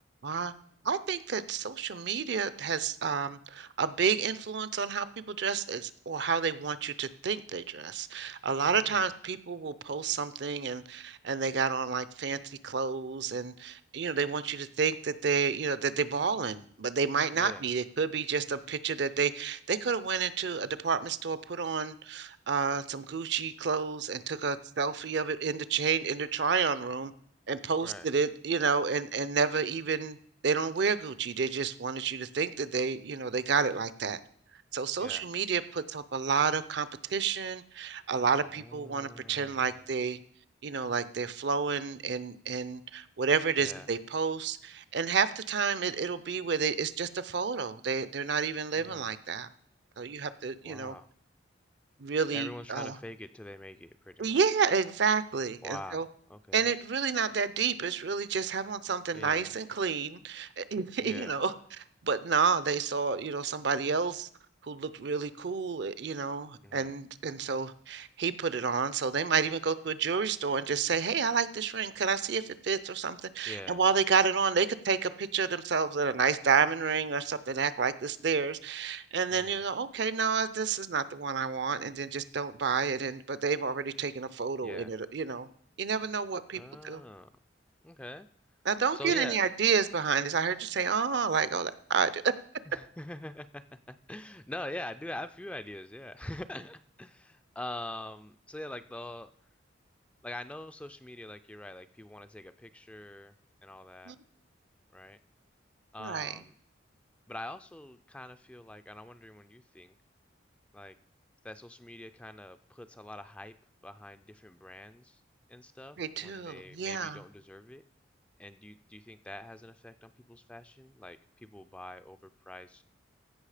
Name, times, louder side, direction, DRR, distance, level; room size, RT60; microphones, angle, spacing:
voice 1, 0.2-0.5 0.8-27.1 27.5-30.2 30.4-34.2 34.7-40.2 40.6-49.5 50.0-50.9 52.0-52.9 54.2-56.1 56.5-64.3 64.6-85.5 85.8-87.0 88.7-92.3 104.1-104.2 106.0-106.3 116.0-117.2, right 5 dB, 60° right, 15 dB, 0.5 m, -30 dB
voice 2, 17.3-17.7 27.8-28.1 35.0-35.3 38.4-39.8 43.6-43.9 48.8-49.1 50.6-51.1 52.3-54.4 55.6-56.7 59.1-59.5 61.0-61.3 66.6-67.0 73.5-73.8 79.3-79.6 84.6-85.0 86.5-87.3 87.8-88.3 88.9-89.4 92.7-99.3 100.2-103.3 103.6-104.1 104.9-105.2 105.9-106.5 107.3-109.9 110.7-111.0 111.4-113.5 113.8-115.2 115.5-117.8 118.4-122.8, left 1 dB, 5° left, 11 dB, 0.3 m, -44 dB
15.5 x 5.7 x 4.9 m, 0.64 s
head